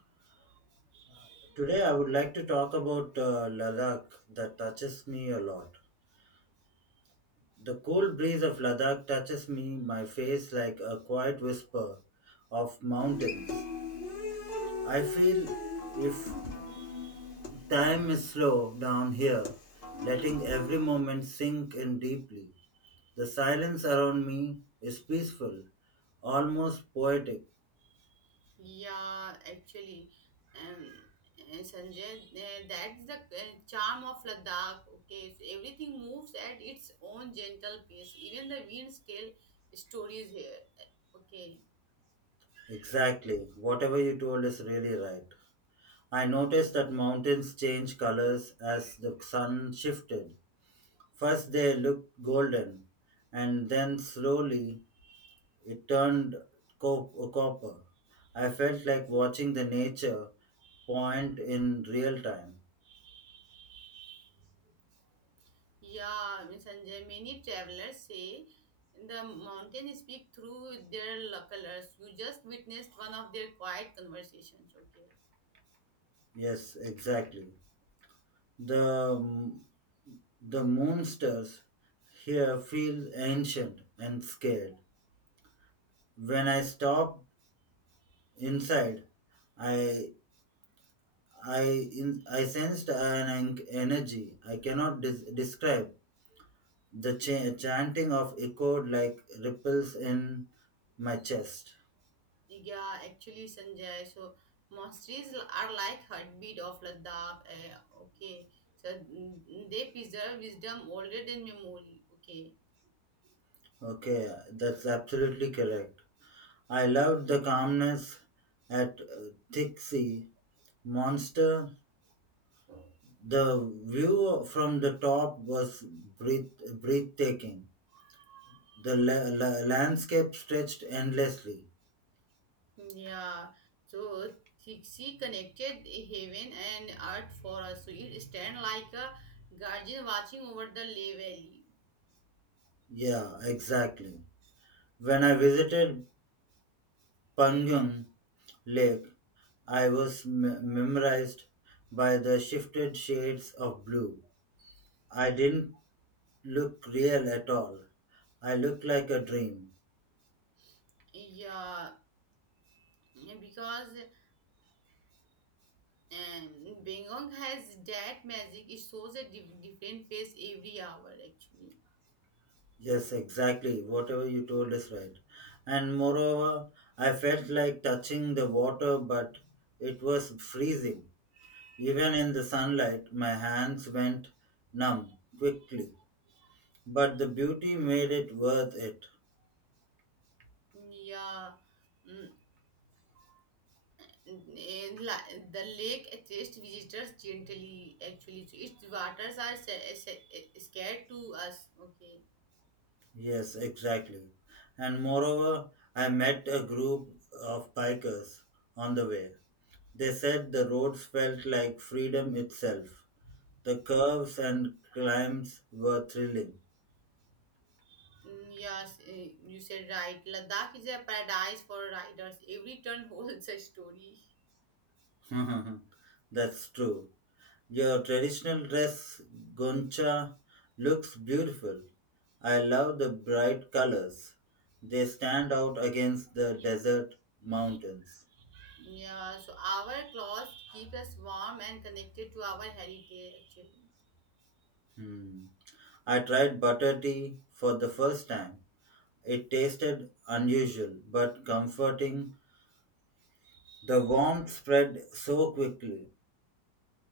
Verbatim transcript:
Today, I would like to talk about uh, Ladakh that touches me a lot. The cool breeze of Ladakh touches me my face like a quiet whisper of mountains. I feel if time is slow down here, letting every moment sink in deeply. The silence around me is peaceful, almost poetic. Yeah, actually, um, uh, Sanjay, uh, that's the uh, charm of Ladakh. Okay, so everything moves at its own gentle pace. Even the winds tell stories here. Uh, Okay, Exactly, whatever you told is really right. I noticed that mountains change colors as the sun shifted. First they looked golden, and then slowly it turned co- copper. I felt like watching the nature point in real time. yeah, Miss Sanjay. Many travelers say the mountains speak through their lo- colors. You just witnessed one of their quiet conversations. Okay. Yes, exactly. The the moonsters here feel ancient and scared. When I stopped inside, I I in, I sensed an en- energy I cannot des- describe. The cha- chanting of echoed like ripples in my chest. Yeah, actually, Sanjay. So monasteries are like heartbeat of Ladakh. Uh, okay, so mm, they preserve wisdom older than memory. Okay. Okay, that's absolutely correct. I loved the calmness at uh, Thick Sea. Monster, the view from the top was breath- breathtaking. The la- la- landscape stretched endlessly. Yeah. So Tixi connected heaven and earth for us. So it stand like a guardian watching over the Leh Valley. Yeah, exactly. When I visited Pangyung Lake, I was m- memorized by the shifted shades of blue. I didn't look real at all. I looked like a dream. Yeah, because um, Bangkok has that magic. It shows a dif- different face every hour. Actually. Yes, exactly. Whatever you told is right. And moreover, I felt like touching the water, but it was freezing. Even in the sunlight, my hands went numb quickly. But the beauty made it worth it. Yeah. Mm, and la- the lake attracts visitors gently. Actually, so its waters are sa- sa- scared to us. Okay. Yes, exactly. And moreover, I met a group of bikers on the way. They said the roads felt like freedom itself. The curves and climbs were thrilling. Mm, yes, eh, you said right. Ladakh is a paradise for riders. Every turn holds a story. That's true. Your traditional dress, Goncha, looks beautiful. I love the bright colors. They stand out against the desert mountains. Yeah, so our clothes keep us warm and connected to our heritage. Actually. Hmm. I tried butter tea for the first time. It tasted unusual but comforting. The warmth spread so quickly.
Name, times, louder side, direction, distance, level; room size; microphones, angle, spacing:
voice 1, 0.9-1.6 16.7-17.3 22.6-23.0 27.8-27.9 28.6-31.1 31.4-39.3 39.7-40.9 41.3-41.6 42.5-43.0 48.7-49.0 55.0-55.4 60.6-60.9 62.8-64.3 65.8-68.4 68.9-75.1 102.5-104.3 104.7-108.5 108.8-112.0 112.3-112.5 122.7-122.9 127.9-128.9 132.8-141.6 150.7-150.8 154.6-154.8 160.6-160.8 161.1-162.0 163.1-164.1 166.1-171.7 181.4-182.1 186.3-186.6 190.7-191.6 192.0-192.3 194.0-202.2 217.9-224.3 236.6-236.7 237.5-237.8 238.4-243.9 253.4-253.9, right 6 dB, 90° right, 1.4 m, -42 dB
voice 2, 1.6-4.0 4.4-5.7 7.6-12.0 12.5-13.6 14.8-15.5 15.9-16.3 17.5-19.5 20.0-22.5 23.2-24.6 24.8-25.6 26.2-27.4 42.7-45.2 46.1-50.3 51.2-52.8 53.3-54.8 55.6-56.4 56.8-57.8 58.3-60.3 60.9-62.5 76.3-77.5 78.6-79.6 80.1-80.2 80.4-81.6 82.2-84.7 86.2-87.2 88.4-89.0 89.6-90.1 91.4-95.9 96.9-100.4 101.0-101.6 113.8-115.9 116.4-118.2 118.7-120.2 120.8-121.7 123.2-127.6 128.8-131.6 142.9-144.2 145.0-146.0 147.4-148.1 148.7-149.1 149.7-151.3 151.9-154.2 155.1-155.7 156.4-157.8 158.4-159.7 172.8-176.6 177.0-179.3 179.8-181.0 181.8-184.2 184.7-185.1 185.4-185.9 186.9-188.9 203.1-204.3 204.5-205.7 205.9-207.0 207.3-208.4 208.8-209.3 209.9-212.9 213.6-216.5 225.3-225.8 226.3-227.0 227.7-230.3 230.8-231.8 232.4-234.3 234.8-237.1 237.4-238.0 245.0-245.5 245.8-247.3 247.6-248.6 249.2-252.3 253.8-256.1, right 2 dB, 55° right, 1.1 m, -30 dB
Human voice / Acoustic guitar, 13.0-21.0, left 4 dB, 50° left, 0.6 m, -39 dB
3.1 x 2.4 x 3.1 m
omnidirectional pair, 1.9 m